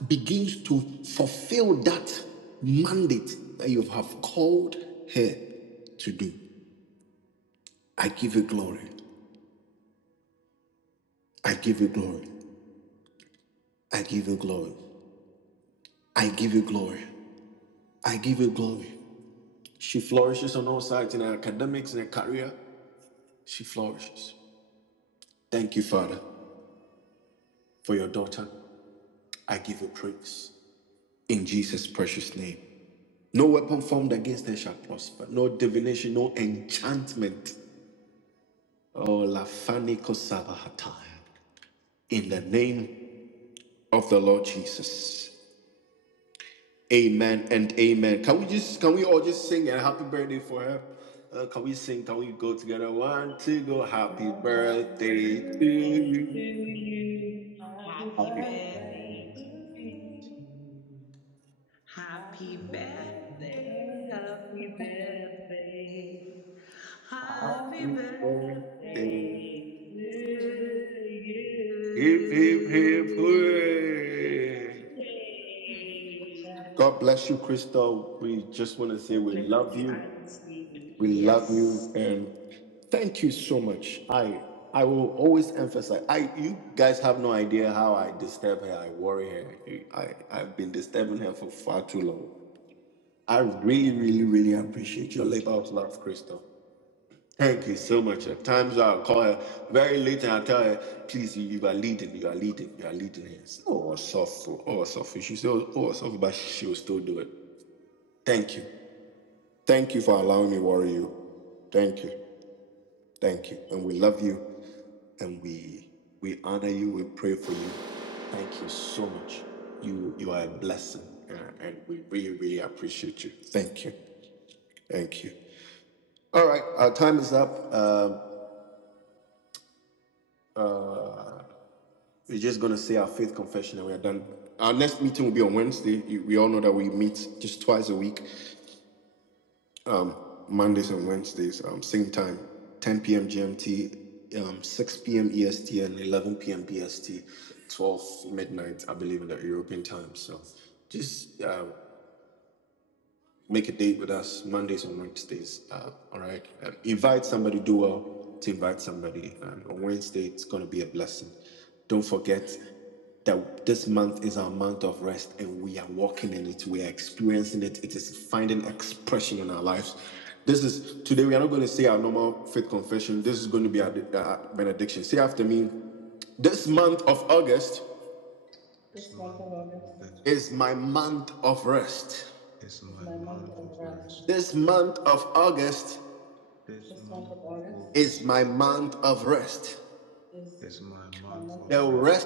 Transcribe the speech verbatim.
begins to fulfill that mandate that you have called her to do. I give you glory. I give you glory. I give you glory. I give you glory. I give you glory. She flourishes on all sides in her academics, in her career. She flourishes. Thank you, Father, for your daughter. I give you praise. In Jesus' precious name. No weapon formed against her shall prosper. No divination, no enchantment. Oh, la faniko sabahataya. In the name of the Lord Jesus. Amen and amen. Can we just, can we all just sing a happy birthday for her? Uh, can we sing? Can we go together? One, two, go. Happy birthday to you. Happy birthday. Happy birthday. Happy birthday to you. Hip, hip, hip, hooray. God bless you, Crystal. We just want to say we love you. We yes. love you, and thank you so much. I I will always emphasize. I you guys have no idea how I disturb her. I worry her. I I've been disturbing her for far too long. I really, really, really appreciate your labor of love, Crystal. Thank you so much. At times I'll call her very late and I'll tell her, please, you, you are leading, you are leading, you are leading her. Oh, soft, oh, soft. She said, oh, soft, but she will still do it. Thank you. Thank you for allowing me to worry you. Thank you. Thank you. And we love you. And we we honor you. We pray for you. Thank you so much. You you are a blessing. Uh, and we really, really appreciate you. Thank you. Thank you. All right. Our time is up. Um, uh, we're just going to say our faith confession and we are done. Our next meeting will be on Wednesday. You, we all know that we meet just twice a week. Um, Mondays and Wednesdays, um, same time, ten p.m. G M T, um, six p.m. E S T, and eleven p.m. B S T, twelve midnight, I believe, in the European time. So just uh, make a date with us Mondays and Wednesdays. Uh, all right. Um, invite somebody, do well to invite somebody. And on Wednesday, it's going to be a blessing. Don't forget that this month is our month of rest and we are walking in it. We are experiencing it. It is finding expression in our lives. This is, today we are not going to say our normal faith confession. This is going to be our uh, benediction. Say after me, this month of August, this month of August is my month of rest. It's my month of rest. This month of August, this month of August is my month of rest. Is my month of the rest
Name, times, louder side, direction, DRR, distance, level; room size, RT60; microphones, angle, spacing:
voice 1, 0.0-2.2 2.6-4.8 5.1-5.4 6.0-6.3 8.0-8.9 11.4-12.2 13.9-14.7 16.2-17.1 18.0-18.9 19.8-22.5 23.5-24.3 25.5-26.2 27.8-28.5 29.5-30.5 31.3-32.6 33.3-37.5 38.9-41.2 42.1-42.9 43.9-45.3 46.4-46.5 46.9-50.8 51.3-56.4 58.2-58.3 67.3-68.6 69.0-69.4 72.0-74.8 76.8-80.0 81.0-82.3 82.9-84.4 84.7-92.3 93.3-96.4 97.4-107.3 108.3-108.6 109.7-111.1 111.7-112.1 113.2-114.4 115.2-115.8 116.2-117.8 118.3-119.4 119.8-121.0 121.3-123.9 124.9-125.3 125.6-125.8 126.3-128.2 130.6-131.4 132.3-134.3 134.6-138.5 139.9-140.1 140.5-142.4 142.8-143.9 144.3-150.4 150.9-151.7 153.5-158.0 158.4-161.3 161.9-162.6 163.3-175.7 176.4-177.8 180.3-182.3 184.3-186.0 187.9-189.8 191.7-192.2, right 5 dB, 55° right, 15 dB, 0.3 m, -26 dB
voice 2, 54.1-55.0 55.3-56.2 57.6-60.5 62.1-63.2 63.6-64.2 64.7-64.9 67.4-69.6 69.9-70.9 75.7-75.9 76.4-76.6 113.9-114.0 178.5-180.0 182.9-184.0 186.4-187.8 190.3-190.7 191.3-192.1, equal, 5° right, 1 dB, 1.4 m, -42 dB
voice 3, 55.4-57.4 57.8-60.3 61.9-68.5 68.8-69.7 69.9-74.1 74.8-76.5 79.1-81.4, left 3 dB, 80° left, 7 dB, 1.1 m, -37 dB
voice 4, 56.7-57.3 58.7-61.2 62.6-63.7 178.9-179.4 179.8-180.1 182.6-183.5 183.8-184.2 186.7-187.3 187.7-188.2 190.6-192.1, right 3 dB, 85° right, 10 dB, 0.8 m, -47 dB
sound 1, 117.4-122.9, right 2 dB, 25° right, 1.1 m, -42 dB
23.5 x 8.0 x 5.8 m, 2.3 s
head